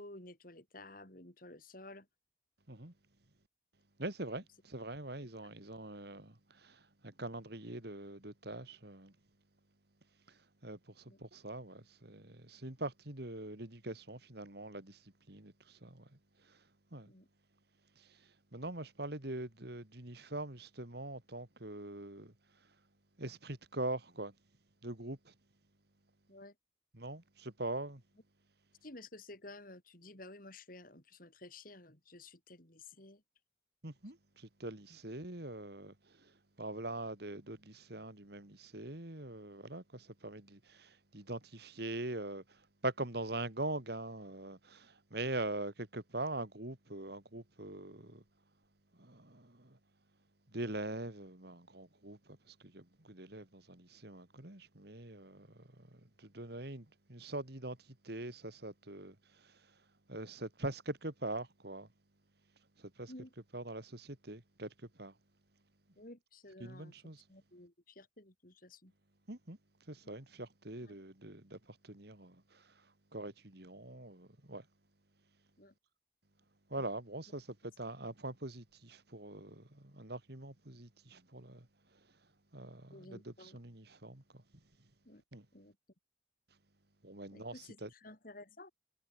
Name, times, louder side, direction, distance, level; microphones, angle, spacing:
voice 1, 0.0-2.1 11.1-11.2 17.1-17.3 26.3-26.5 28.8-33.2 63.1-63.3 66.0-66.9 67.3-68.9 70.8-71.0 75.6-75.7 76.8-76.9 82.9-83.6 85.1-85.2 85.5-85.8 87.3-88.7, left 2 dB, 45° left, 3.8 m, -53 dB
voice 2, 4.0-9.1 10.3-16.1 16.4-16.6 16.9-17.1 18.0-22.3 23.2-24.3 24.8-25.3 26.9-28.0 33.8-48.2 49.0-49.8 50.5-59.6 60.1-61.9 62.8-63.1 63.5-64.7 65.0-65.1 66.6-67.2 69.3-69.6 69.9-72.9 73.1-74.7 76.7-81.7 82.5-84.4 85.3-85.5 87.0-87.9, right 2 dB, 55° right, 2.8 m, -43 dB
head